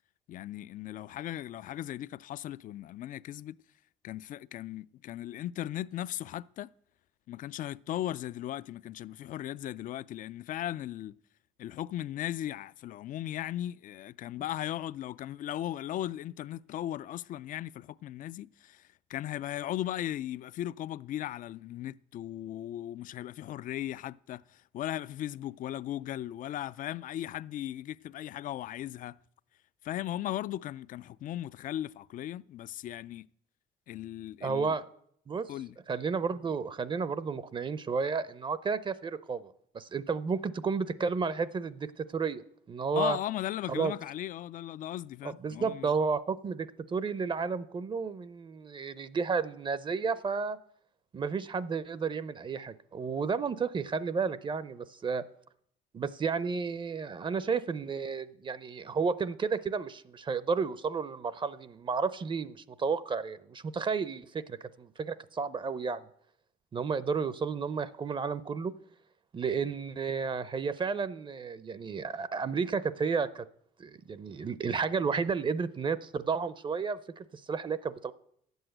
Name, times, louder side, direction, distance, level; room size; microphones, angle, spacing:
voice 1, 0.3-3.6 4.0-6.7 7.3-11.1 11.6-29.2 29.8-33.3 33.9-34.8 35.5-35.8 42.9-45.9, left 12 dB, 50° left, 0.4 m, -37 dB
voice 2, 34.4-34.8 35.3-35.5 35.9-42.4 42.7-43.2 43.7-43.9 45.4-50.6 51.1-55.2 55.9-66.0 66.7-68.7 69.3-73.4 73.8-78.1, right 5 dB, 30° right, 0.6 m, -32 dB
11.0 x 8.0 x 7.8 m
cardioid pair, 110°, 17 cm